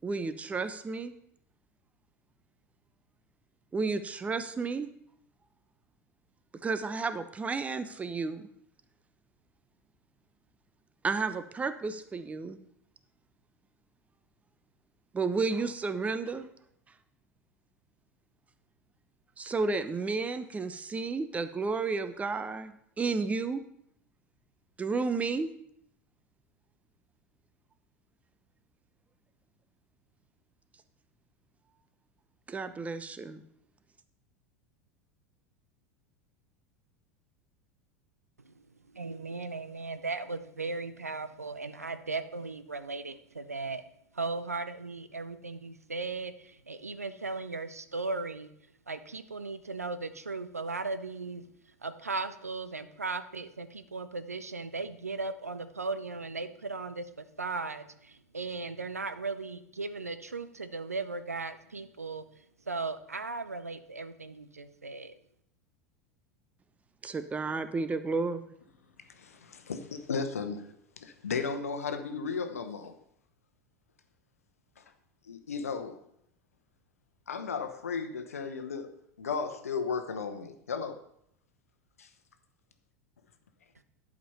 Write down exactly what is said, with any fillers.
Will you trust me? Will you trust me? Because I have a plan for you. I have a purpose for you. But will you surrender so that men can see the glory of God in you through me? God bless you. Amen, amen. That was very powerful, and I definitely related to that wholeheartedly, everything you said, and even telling your story. Like, people need to know the truth. A lot of these apostles and prophets and people in position, they get up on the podium and they put on this facade, and they're not really giving the truth to deliver God's people. So I relate to everything you just said. To God be the glory. Listen, they don't know how to be real no more. You know, I'm not afraid to tell you, look, God's still working on me. Hello.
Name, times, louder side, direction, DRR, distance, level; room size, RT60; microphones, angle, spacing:
voice 1, 0.0-1.1 3.7-4.9 6.6-8.5 11.0-12.6 15.1-16.5 19.4-23.6 24.8-25.5 32.5-33.4 67.0-68.4, right 4 dB, 15° right, 11 dB, 0.8 m, -32 dB
voice 2, 38.9-43.8 44.1-48.5 48.9-51.4 51.8-57.1 57.4-62.2 62.7-65.1, right 3 dB, 85° right, 11 dB, 0.6 m, -37 dB
voice 3, 69.1-73.0 74.8-74.9 75.2-76.0 77.3-81.0 82.0-82.1, left 5 dB, 75° left, 8 dB, 1.0 m, -35 dB
11.5 x 5.2 x 5.6 m, 0.73 s
figure-of-eight pair, 80°, 8 cm